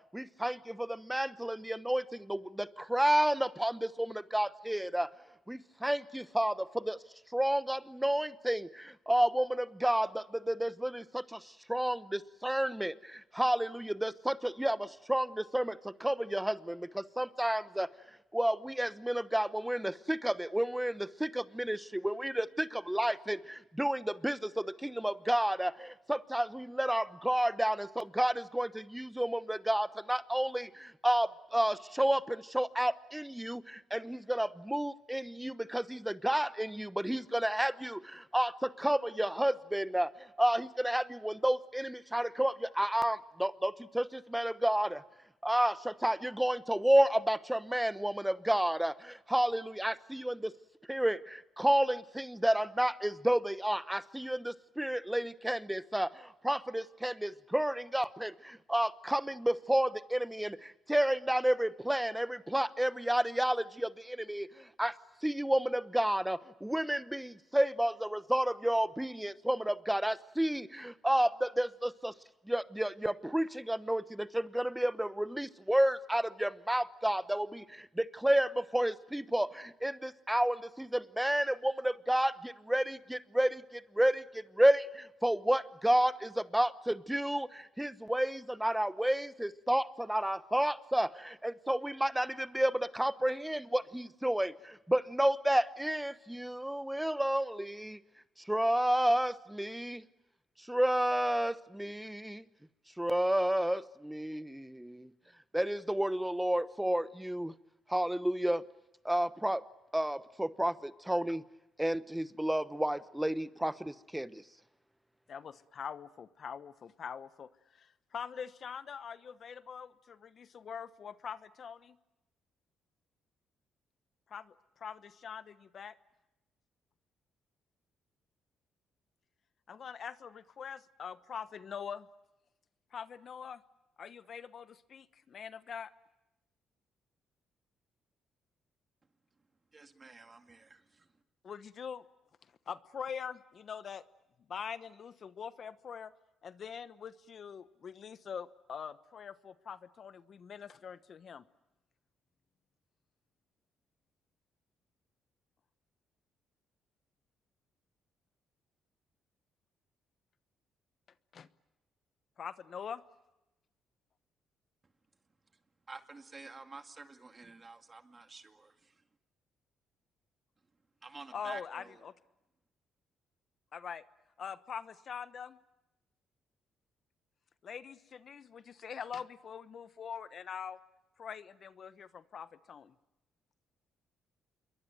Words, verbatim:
We thank you for the mantle and the anointing, the, the crown upon this woman of God's head. Uh, we thank you, Father, for the strong anointing, uh, woman of God. The, the, the, there's literally such a strong discernment. Hallelujah. There's such a, you have a strong discernment to cover your husband, because sometimes, uh, well, we as men of God, when we're in the thick of it, when we're in the thick of ministry, when we're in the thick of life and doing the business of the kingdom of God, uh, sometimes we let our guard down. And so God is going to use a woman of God to not only uh, uh, show up and show out in you, and he's going to move in you because he's the God in you, but he's going to have you uh, to cover your husband. Uh, uh, he's going to have you when those enemies try to come up, you, uh-uh, don't, don't you touch this man of God. Ah, Shatai, you're going to war about your man, woman of God. Uh, hallelujah. I see you in the spirit calling things that are not as though they are. I see you in the spirit, Lady Candace, uh, Prophetess Candace, girding up and uh, coming before the enemy and tearing down every plan, every plot, every ideology of the enemy. I see you, woman of God, uh, women being saved as a result of your obedience, woman of God. I see uh, that there's this, uh, your, your, your preaching anointing, that you're going to be able to release words out of your mouth, God, that will be declared before his people in this hour, in this season. Man and woman of God, get ready, get ready, get ready, get ready for what God is about to do. His ways are not our ways. His thoughts are not our thoughts. Uh, and so we might not even be able to comprehend what he's doing. But know that if you will only trust me, trust me, trust me. That is the word of the Lord for you. Hallelujah. Uh, pro, uh, for Prophet Tony and to his beloved wife, Lady Prophetess Candace. That was powerful, powerful, powerful. Prophetess Shonda, are you available to release a word for Prophet Tony? Prophet, Prophetess Shonda, you back? I'm going to ask a request, uh, Prophet Noah. Prophet Noah, are you available to speak, man of God? Yes, ma'am, I'm here. Would you do a prayer, you know, that bind and loose and warfare prayer, and then would you release a, a prayer for Prophet Tony? We minister to him. Prophet Noah? I'm going to say uh, my service going to end it out, so I'm not sure. I'm on the oh, back road. I didn't, okay. All right. Uh, Prophet Shonda. Ladies, Shanice, would you say hello before we move forward? And I'll pray, and then we'll hear from Prophet Tony.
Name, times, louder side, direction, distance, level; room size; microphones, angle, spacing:
voice 1, 0.1-5.1 5.5-7.0 7.3-17.9 18.3-45.0 45.4-50.5 50.9-72.1 72.5-98.0 98.4-100.0 100.6-102.5 103.0-105.1 105.5-107.5 107.9-108.6 109.0-109.6 109.9-111.4 111.8-114.4, right 1 dB, 5° right, 1.0 m, -31 dB
voice 2, 115.3-122.0 124.3-125.9 129.7-132.1 132.9-133.6 134.0-135.9 141.4-142.1 142.7-144.0 144.5-146.1 146.4-151.4 161.3-161.5 162.4-163.0 171.3-172.1 173.7-174.0 174.4-175.6 177.6-180.8 181.2-182.9, left 7 dB, 55° left, 1.1 m, -43 dB
voice 3, 139.7-141.1 165.9-169.0 171.0-172.0, right 3 dB, 30° right, 2.3 m, -50 dB
27.0 x 23.0 x 9.3 m
cardioid pair, 90°, 0 cm